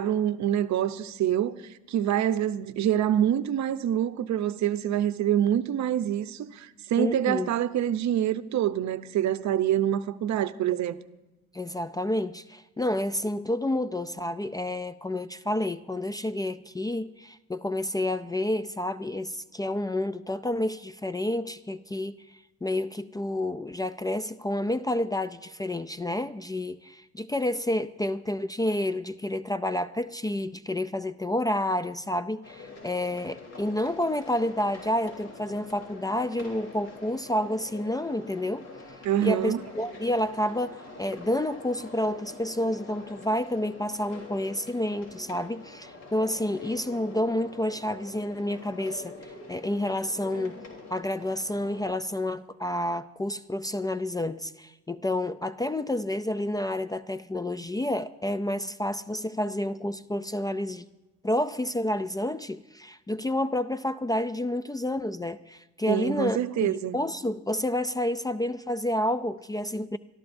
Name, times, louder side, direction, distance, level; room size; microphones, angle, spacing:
voice 1, 0.0-1.6 1.9-11.0 39.0-39.6 65.9-67.0, right 10 dB, 65° right, 0.7 m, -26 dB
voice 2, 7.0-7.5 11.5-38.7 39.2-50.6 50.9-60.8 61.2-70.0, left 1 dB, 15° left, 0.3 m, -29 dB
sound 1, 32.4-51.8, left 3 dB, 55° left, 3.6 m, -45 dB
27.0 x 13.5 x 2.6 m
cardioid pair, 90°, 30 cm